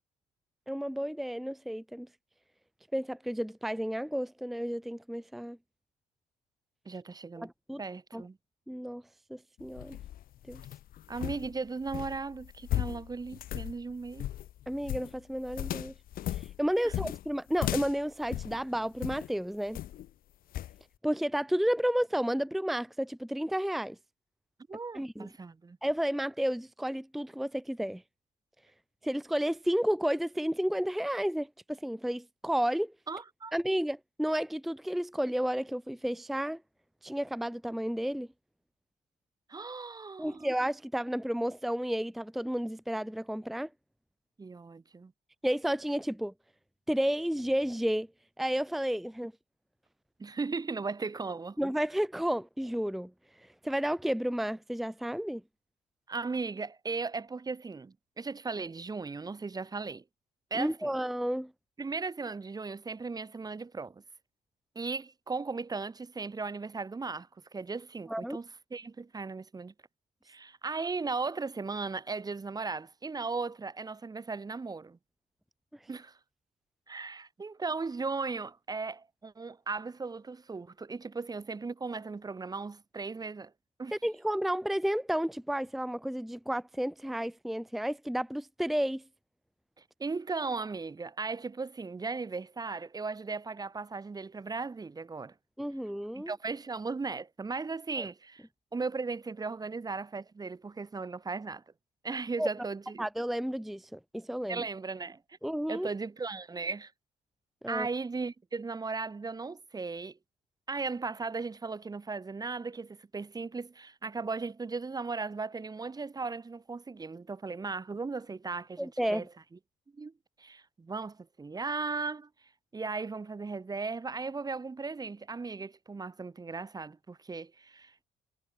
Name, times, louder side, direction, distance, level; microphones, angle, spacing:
voice 1, 0.7-2.1 2.9-5.6 7.4-7.8 8.1-8.2 8.7-9.0 9.3-10.0 10.5-10.6 14.7-15.9 16.3-19.8 21.0-24.0 24.9-25.3 25.8-28.0 29.0-32.9 33.5-36.6 37.0-38.3 40.2-43.7 45.4-46.3 46.9-48.1 48.4-49.3 51.6-53.1 53.6-55.4 60.5-61.5 68.1-68.4 83.9-89.0 95.6-96.3 98.0-98.1 102.4-102.5 103.0-104.6 105.4-105.9 107.6-107.9 118.8-119.3, equal, ahead, 0.7 m, -32 dB
voice 2, 6.8-7.5 7.8-8.4 11.1-14.3 16.8-16.9 24.7-25.8 33.1-33.6 39.5-40.5 44.4-45.1 50.2-51.6 56.1-60.0 60.5-60.9 61.8-64.0 64.7-69.7 70.3-75.0 75.9-76.2 76.9-83.5 83.8-84.0 90.0-95.3 96.1-98.5 98.7-101.6 102.0-103.0 104.5-105.2 105.7-106.9 107.7-110.2 110.7-119.3 119.9-120.1 120.4-122.3 122.7-127.9, right 4 dB, 20° right, 3.4 m, -37 dB
sound 1, 9.6-19.3 19.7-20.1 20.5-20.8, left 12 dB, 60° left, 0.8 m, -37 dB
cardioid pair, 110°, 17 cm